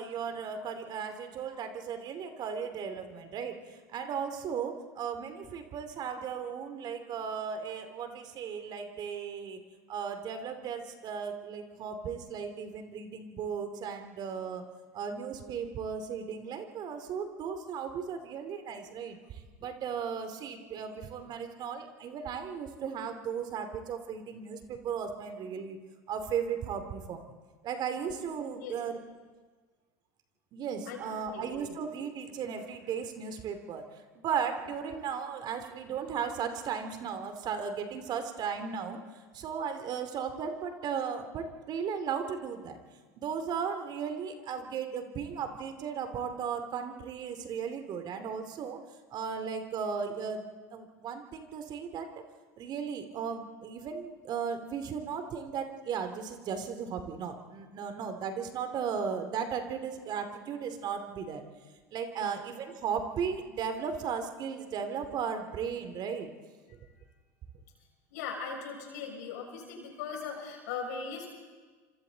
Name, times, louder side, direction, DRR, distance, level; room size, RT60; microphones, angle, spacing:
voice 1, 0.0-3.6 3.9-9.6 9.9-14.7 14.9-25.8 26.1-27.3 27.6-29.0 30.5-33.9 34.2-39.0 39.3-42.8 43.2-48.8 49.1-50.4 50.7-52.1 52.6-61.4 61.9-66.3, right 7 dB, 50° right, 7 dB, 2.8 m, -36 dB
voice 2, 28.5-29.0 30.9-31.8 62.2-62.4 68.1-71.3, left 5 dB, 75° left, 1 dB, 6.7 m, -40 dB
30.0 x 26.0 x 4.1 m, 1.4 s
hypercardioid pair, 80°, 9 cm